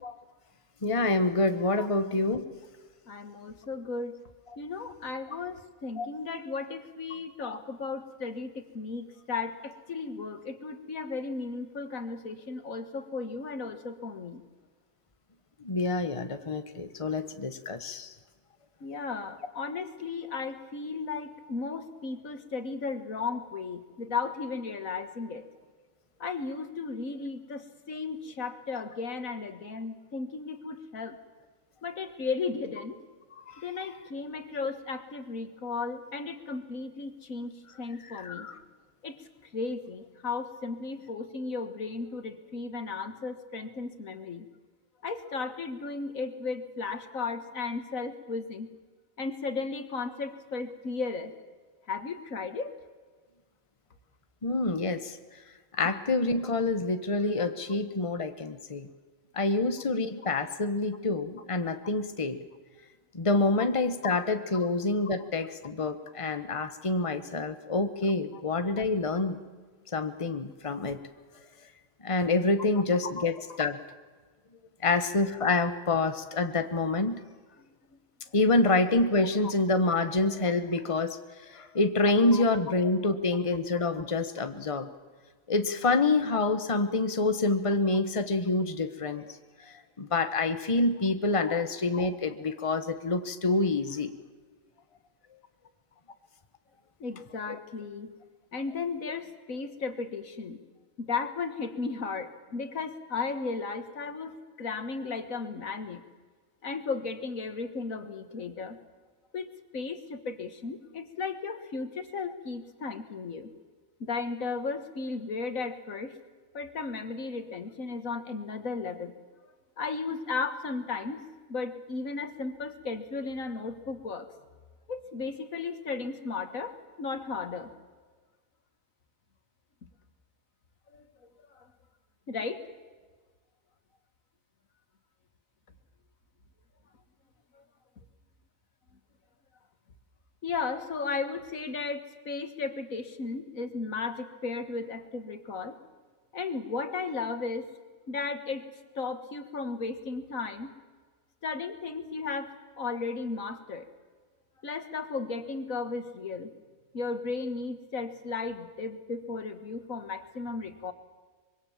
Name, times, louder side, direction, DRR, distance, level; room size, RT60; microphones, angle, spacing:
voice 1, 0.8-2.4 6.0-6.1 15.6-18.1 33.4-33.6 38.2-38.6 54.4-55.2 55.8-58.9 59.3-62.4 63.1-69.4 69.9-71.0 72.0-73.8 74.8-77.2 78.3-81.2 81.5-84.9 85.5-89.4 89.7-94.1, left 3 dB, 25° left, 9 dB, 1.3 m, -27 dB
voice 2, 3.1-4.1 4.6-14.4 18.8-25.5 26.2-31.2 31.8-33.0 33.6-37.5 37.8-38.5 39.0-39.2 39.5-44.5 45.0-48.7 49.2-51.3 51.9-52.7 57.4-57.5 64.1-64.2 68.3-68.4 73.2-73.3 78.7-78.8 82.3-82.4 91.5-91.6 97.0-98.1 98.5-100.6 101.0-106.0 106.6-108.8 109.3-113.5 114.0-116.2 116.5-119.1 119.8-121.2 121.5-124.3 124.9-127.7 130.9-131.1 131.5-131.7 132.3-132.6 137.5-137.6 140.4-145.8 146.3-147.7 148.1-148.7 149.0-150.7 151.4-153.9 154.6-156.5 156.9-160.9, left 4 dB, 80° left, 9 dB, 2.0 m, -35 dB
25.0 x 23.0 x 7.3 m, 1.4 s
omnidirectional pair, 1.4 m